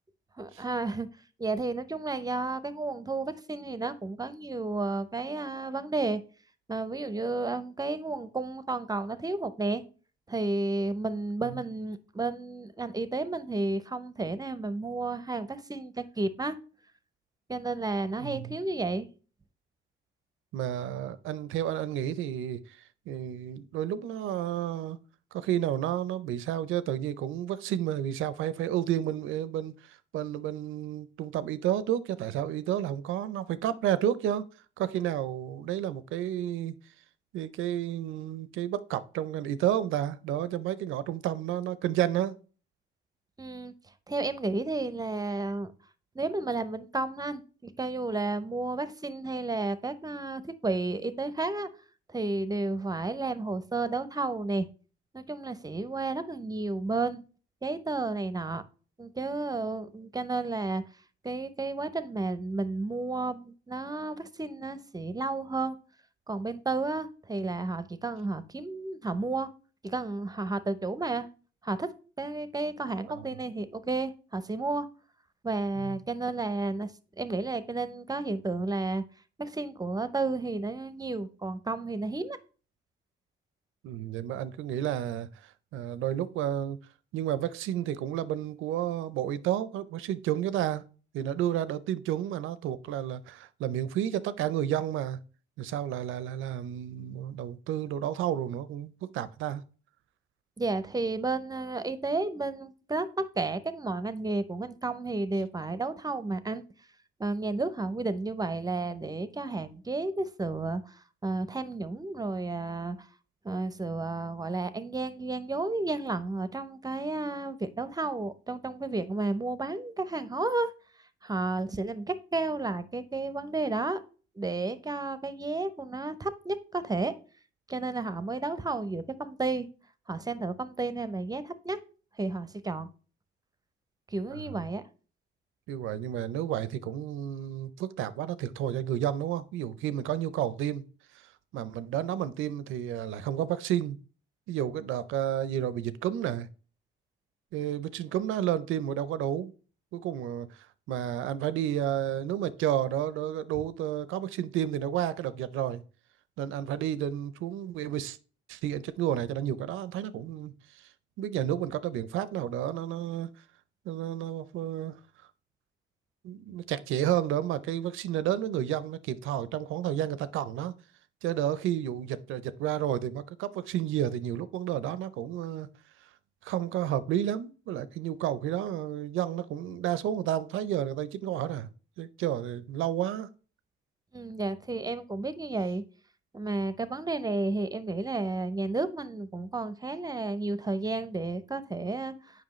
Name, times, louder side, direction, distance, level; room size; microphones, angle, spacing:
voice 1, 0.4-1.1 1.4-6.2 6.7-9.8 10.3-16.6 17.5-19.1 43.4-43.7 44.1-45.7 46.1-51.7 52.1-54.7 55.1-57.2 57.6-58.6 59.0-60.8 61.2-65.8 66.3-69.5 69.8-71.3 71.6-71.9 72.2-74.9 75.4-79.0 79.4-82.4 100.6-106.6 107.2-113.1 113.4-120.7 121.2-124.0 124.4-127.1 127.7-129.7 130.1-131.8 132.2-132.9 134.1-134.9 184.1-185.8 186.3-192.4, right 3 dB, 20° right, 0.7 m, -32 dB
voice 2, 18.2-18.6 20.5-22.8 23.1-25.0 25.3-34.4 34.8-36.7 37.3-42.4 73.1-73.2 75.8-76.0 83.8-86.8 87.1-90.8 91.1-95.2 95.6-99.6 134.3-134.6 135.7-140.8 141.1-144.0 144.5-146.5 147.5-149.5 149.9-155.8 156.4-158.2 158.5-160.9 161.2-163.3 163.9-165.0 166.2-170.7 171.2-175.7 176.4-181.7 182.0-183.3, right 11 dB, 85° right, 0.6 m, -31 dB
7.6 x 5.4 x 3.1 m
cardioid pair, 90°, 20 cm